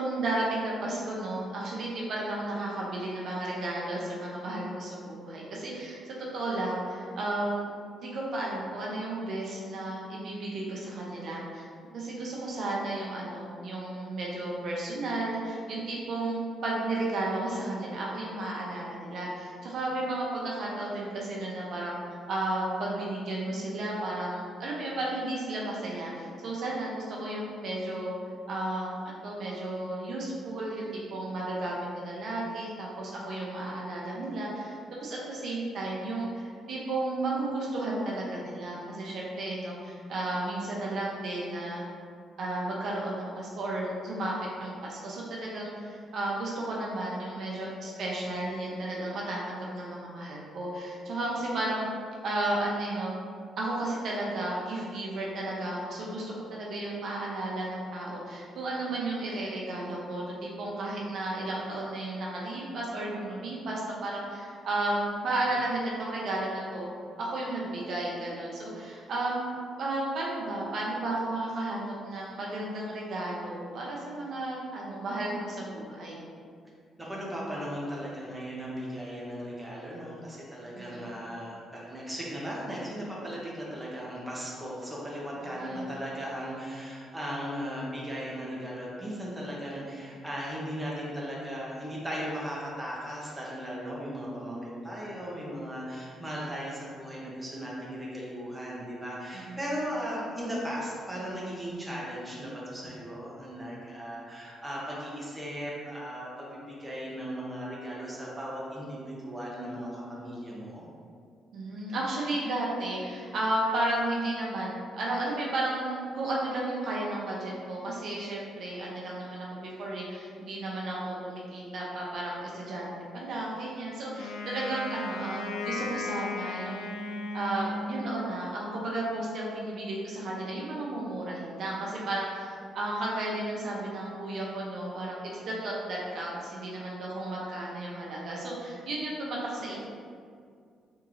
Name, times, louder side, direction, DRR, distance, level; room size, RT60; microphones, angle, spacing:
voice 1, 0.0-7.7 7.9-11.7 11.9-22.0 22.3-28.1 28.5-41.8 42.4-44.3 44.6-51.9 52.2-53.2 53.6-66.9 67.2-69.4 69.8-76.2 80.7-81.1 85.3-85.8 99.3-99.6 111.5-126.9 127.3-135.2 135.5-139.8, right 2 dB, 65° right, -4 dB, 0.8 m, -33 dB
voice 2, 77.0-110.8, equal, 10° right, -5 dB, 1.1 m, -37 dB
Wind instrument woodwind instrument, 124.2-128.4, left 2 dB, 75° left, 0.4 m, -36 dB
3.6 x 3.6 x 3.1 m, 2.2 s
cardioid pair, 90°, 0 cm